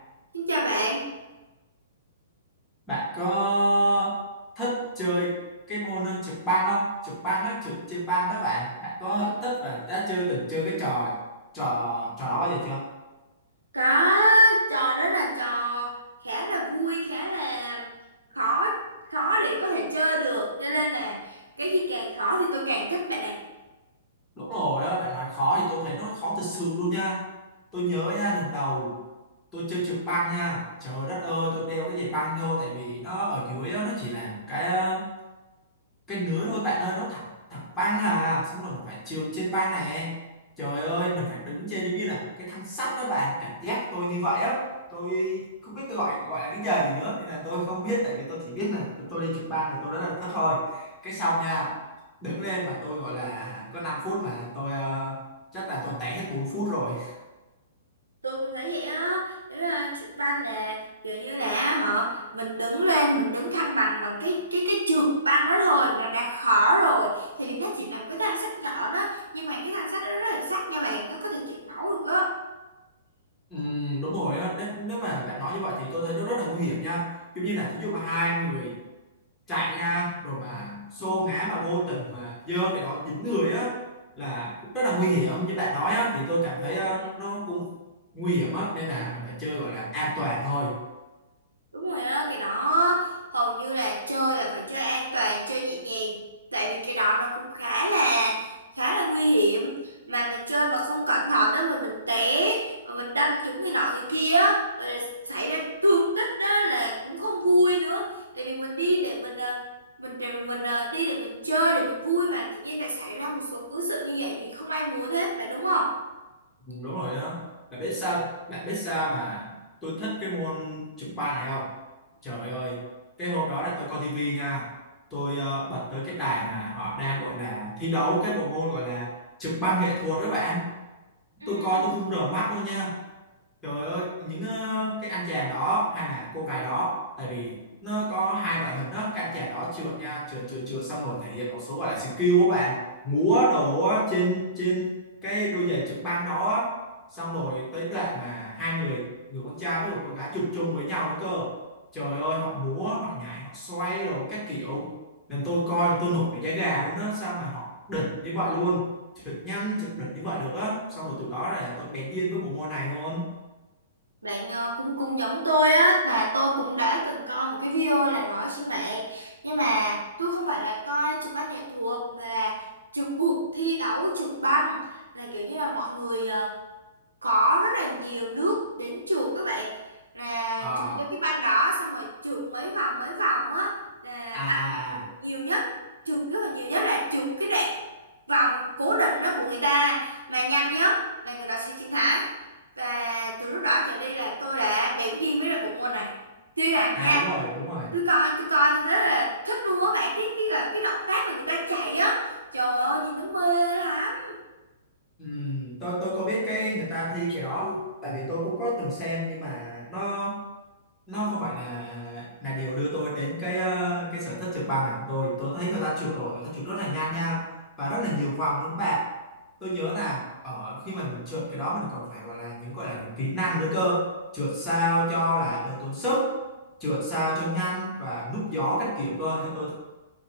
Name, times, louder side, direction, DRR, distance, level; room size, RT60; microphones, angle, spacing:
voice 1, 0.3-1.1 9.2-9.3 13.7-15.9 16.2-17.9 18.3-18.8 19.1-23.4 58.2-72.4 86.7-87.1 91.7-96.2 96.5-99.8 100.1-108.1 108.3-109.6 110.0-115.9 131.4-131.9 164.2-172.6 172.9-174.8 175.1-176.5 177.2-179.7 180.1-180.7 181.0-184.6 184.9-185.7 186.1-187.8 188.3-192.3 192.8-196.1 196.6-197.2 197.9-204.3, right 1 dB, 75° right, -1 dB, 0.5 m, -26 dB
voice 2, 2.9-4.2 4.6-5.4 5.7-11.2 11.5-12.9 24.4-27.2 27.7-29.0 29.5-35.1 36.1-40.2 40.6-44.6 44.9-51.8 52.2-55.2 55.5-57.2 73.5-78.8 79.5-83.8 84.2-87.7 88.1-90.7 116.7-117.4 117.7-121.7 122.2-122.8 123.2-124.7 125.1-129.1 129.4-130.7 131.5-133.0 133.6-142.8 143.0-144.9 145.2-146.7 147.1-151.5 151.9-154.9 155.3-158.9 159.2-163.3 180.6-181.0 184.3-185.0 196.9-197.9 205.2-210.4 211.1-217.5 217.8-219.1 219.6-224.1 224.3-226.3 226.8-229.7, right 1 dB, 15° left, -7 dB, 1.0 m, -28 dB
2.6 x 2.0 x 3.2 m, 1.1 s
figure-of-eight pair, 115°, 0 cm